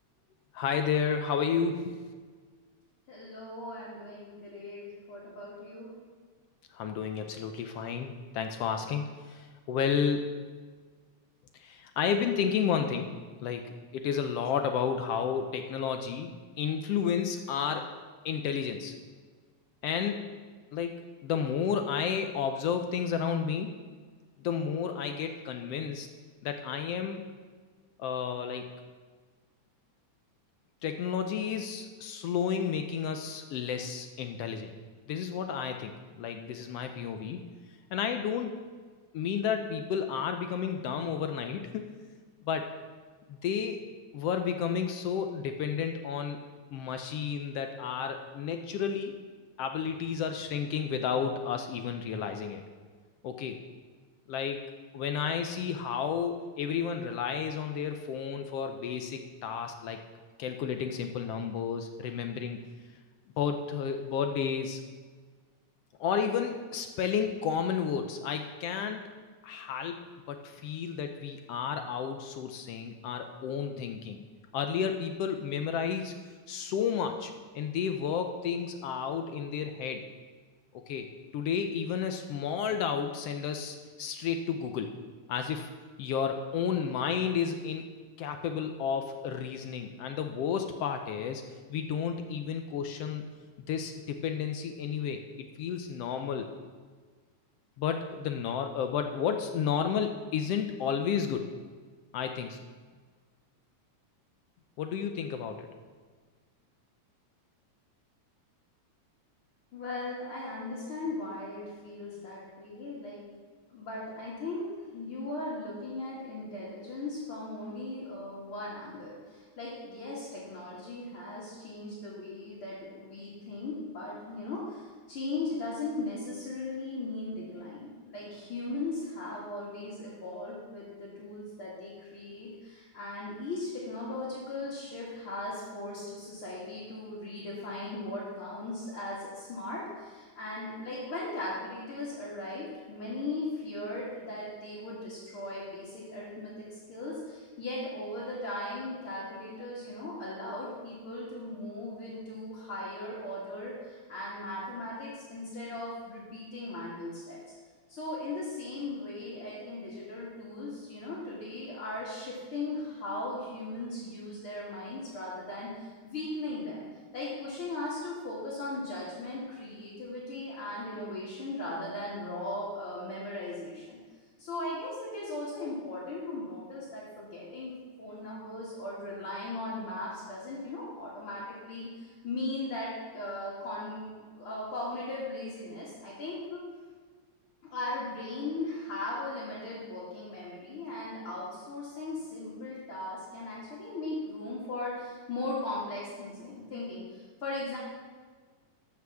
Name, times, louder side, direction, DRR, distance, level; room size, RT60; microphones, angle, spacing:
voice 1, 0.5-2.0 6.7-10.4 11.6-13.1 13.4-16.3 16.6-17.9 18.2-18.9 19.8-20.3 20.7-23.7 24.4-26.1 26.4-27.2 28.0-28.7 30.8-34.7 35.1-37.4 37.9-38.6 39.1-41.9 42.4-42.7 43.3-43.8 44.1-46.4 46.7-49.2 49.6-52.6 53.2-53.6 54.3-54.6 54.9-60.0 60.4-62.6 63.4-64.8 66.0-69.1 69.4-70.0 70.3-74.2 74.5-76.1 76.5-80.0 80.7-84.9 85.3-85.7 86.0-87.9 88.2-91.4 91.7-93.2 93.7-95.2 95.6-96.5 97.8-101.5 102.1-102.6 104.8-105.7, left 7 dB, 80° left, 6 dB, 1.4 m, -32 dB
voice 2, 3.1-5.9 109.7-113.2 113.7-157.4 157.9-166.9 167.1-174.0 174.4-177.7 178.0-184.1 184.4-186.7 187.7-197.8, left 2 dB, 45° left, -7 dB, 3.0 m, -38 dB
13.5 x 5.9 x 6.3 m, 1.5 s
omnidirectional pair, 3.4 m